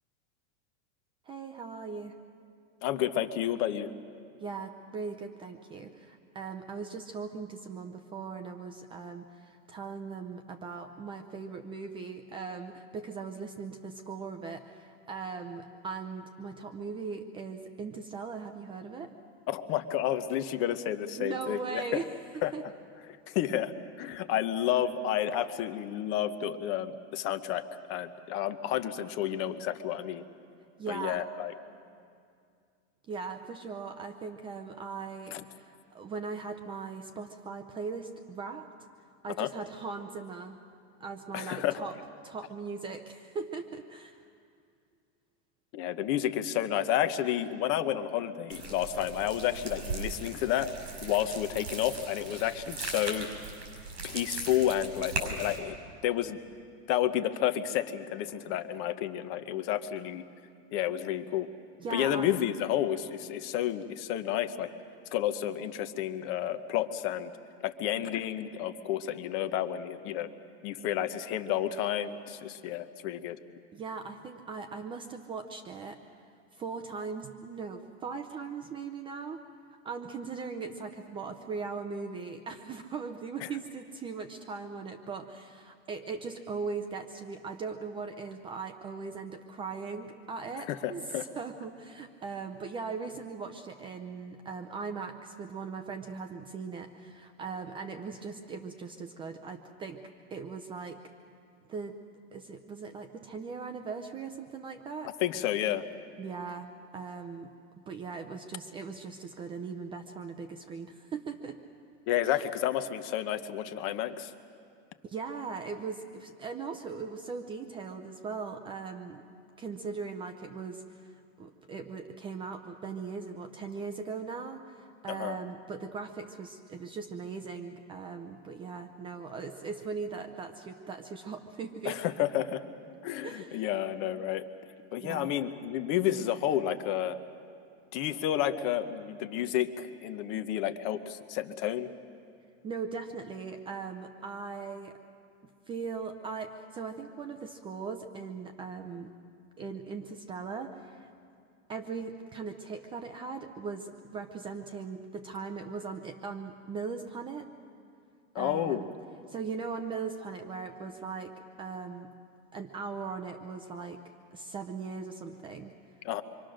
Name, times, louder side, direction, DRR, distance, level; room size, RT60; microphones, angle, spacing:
voice 1, 1.3-2.1 4.4-19.1 21.2-22.1 22.5-22.6 30.8-31.2 33.1-38.7 39.2-40.6 41.0-41.9 42.2-44.2 61.8-62.4 73.7-76.0 76.5-79.4 79.8-100.0 100.3-101.0 101.7-102.0 102.3-105.1 106.2-107.5 107.9-111.6 112.2-112.4 115.0-119.2 119.6-132.0 133.2-133.7 135.0-135.3 142.6-145.0 145.7-149.1 149.6-151.1 151.7-157.5 158.3-158.9 159.3-162.1 162.5-164.0 164.3-165.7, right 5 dB, 15° right, 7 dB, 0.5 m, -39 dB
voice 2, 2.8-3.9 19.5-22.0 22.4-22.5 23.3-27.6 27.9-30.2 30.9-31.5 35.3-35.4 39.4-39.5 41.3-41.8 45.7-50.7 51.0-53.3 54.0-55.8 56.0-56.4 56.9-60.2 60.7-61.5 61.9-64.7 65.1-67.3 67.6-70.3 70.6-73.4 83.4-83.5 90.7-91.2 105.2-105.8 112.1-114.3 125.1-125.4 131.8-132.6 133.0-134.4 134.9-137.2 137.9-141.9 158.3-158.8 166.0-166.2, left 11 dB, 35° left, 10 dB, 0.9 m, -30 dB
sound 1, 48.5-55.6, right 3 dB, 65° right, 5.9 m, -39 dB
26.5 x 24.5 x 6.4 m, 2.3 s
supercardioid pair, 155°, 35 cm